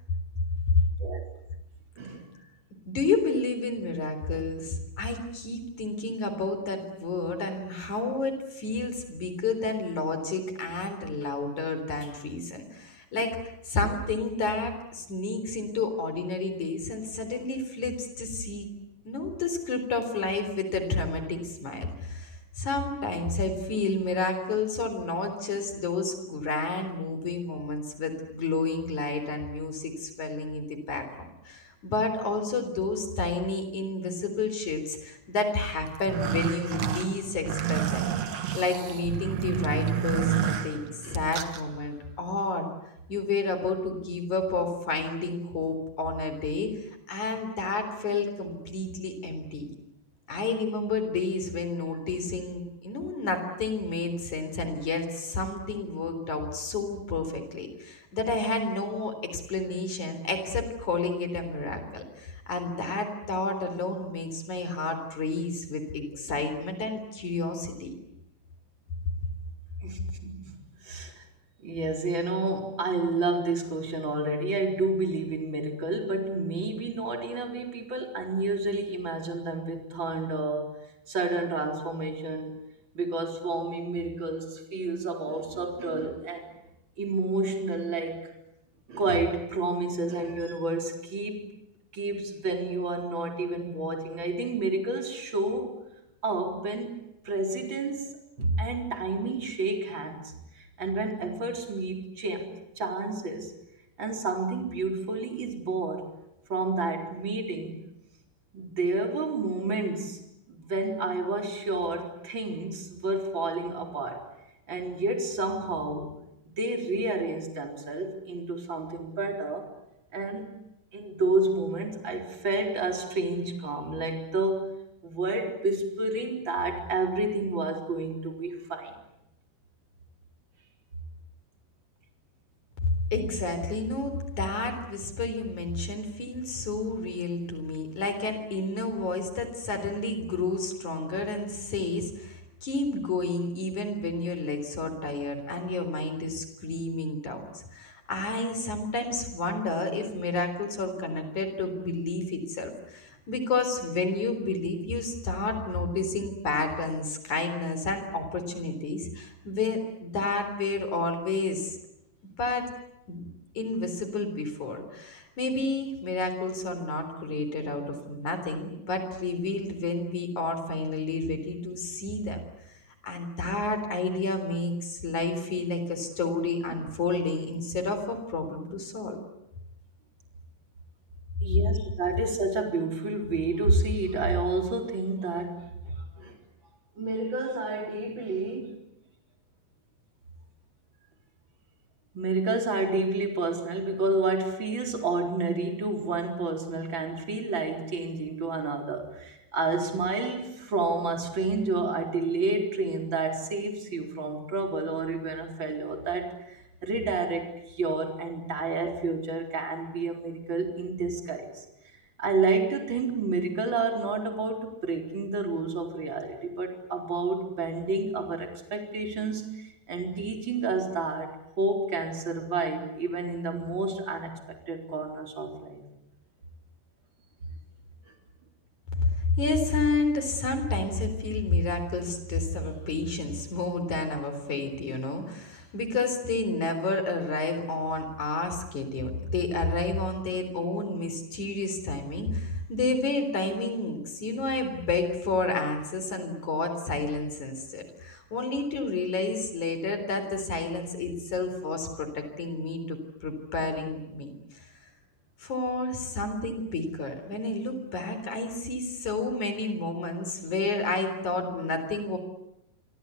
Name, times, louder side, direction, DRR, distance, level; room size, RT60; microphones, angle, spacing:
voice 1, 2.9-18.7 19.0-40.8 41.1-42.7 43.1-49.7 50.3-67.9 133.1-161.8 162.4-162.7 163.1-163.3 163.5-172.4 172.7-172.8 173.0-179.2 229.0-254.6 255.4-262.2, left 3 dB, 45° left, 9 dB, 5.0 m, -30 dB
sound 1, 35.9-41.6, right 9 dB, 60° right, 1.9 m, -29 dB
voice 2, 40.8-41.3 69.8-70.6 70.8-71.2 71.6-80.8 81.1-82.6 82.9-86.5 87.0-88.3 88.9-91.4 91.9-95.8 96.2-96.9 97.2-102.5 102.8-103.5 104.0-106.1 106.5-107.8 108.5-110.2 110.5-114.2 114.7-116.1 116.5-119.7 120.1-120.5 120.9-124.7 125.0-128.9 181.4-186.4 187.0-188.7 192.1-211.5 212.2-221.3 221.6-225.8 228.1-228.2, right 3 dB, 30° right, 3 dB, 4.4 m, -30 dB
28.5 x 24.0 x 8.3 m, 0.84 s
omnidirectional pair, 4.9 m